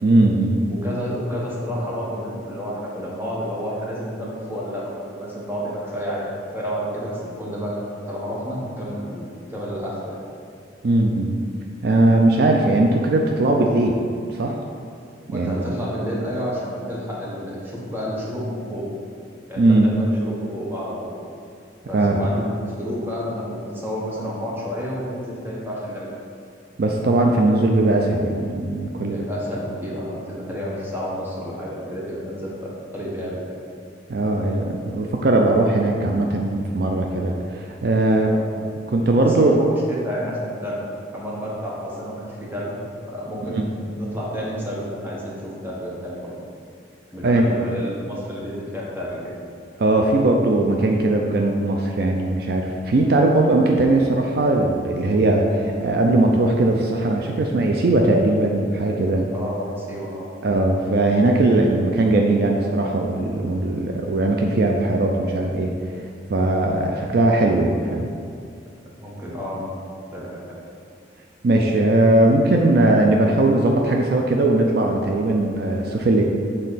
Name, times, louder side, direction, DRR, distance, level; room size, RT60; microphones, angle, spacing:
voice 1, 0.0-0.6 10.8-11.3 11.8-14.0 14.3-14.6 15.3-15.7 19.6-19.9 21.9-22.3 26.8-29.3 34.1-38.4 38.9-39.6 43.5-43.7 47.2-47.5 49.8-59.3 60.4-65.7 66.3-68.1 71.4-76.2, right 2 dB, 60° right, 1 dB, 0.4 m, -19 dB
voice 2, 0.7-6.3 6.5-10.2 15.3-18.8 19.5-21.1 21.8-26.1 29.1-33.4 38.2-38.5 39.2-40.8 41.1-42.7 43.1-46.3 47.1-49.3 59.3-60.3 69.0-69.7 70.1-70.4, equal, 10° right, -5 dB, 1.1 m, -30 dB
6.5 x 3.8 x 4.1 m, 2.4 s
head